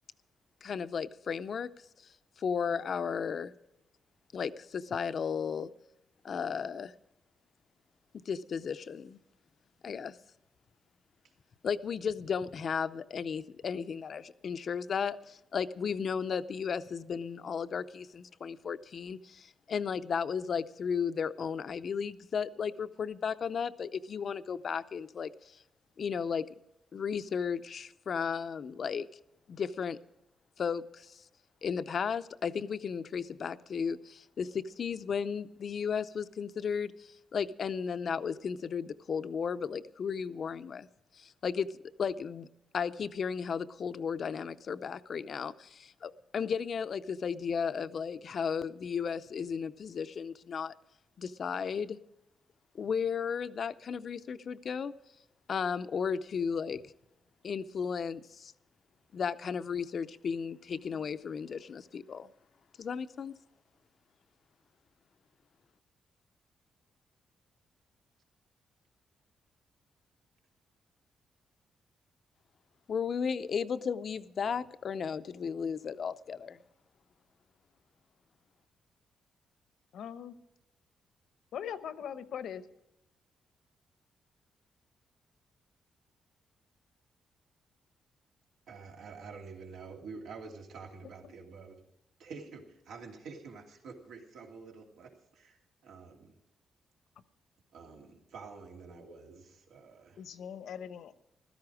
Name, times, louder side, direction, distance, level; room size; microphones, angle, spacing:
voice 1, 0.6-1.7 2.4-3.5 4.3-5.7 6.2-6.9 8.3-9.2 9.8-10.2 11.6-25.6 26.0-26.5 26.9-29.1 29.5-30.0 30.6-31.2 31.6-40.9 41.1-41.7 42.0-42.5 42.7-50.7 51.2-52.0 52.7-54.9 55.5-56.8 57.4-58.5 59.1-62.3 62.8-63.3 72.9-76.6, left 6 dB, 45° left, 0.5 m, -34 dB
voice 2, 79.9-80.4 81.5-82.7 100.2-101.1, left 8 dB, 75° left, 0.9 m, -40 dB
voice 3, 88.7-91.8 92.2-96.4 97.7-100.2, right 4 dB, 90° right, 3.0 m, -48 dB
15.5 x 13.5 x 4.9 m
wide cardioid pair, 160°, 0 cm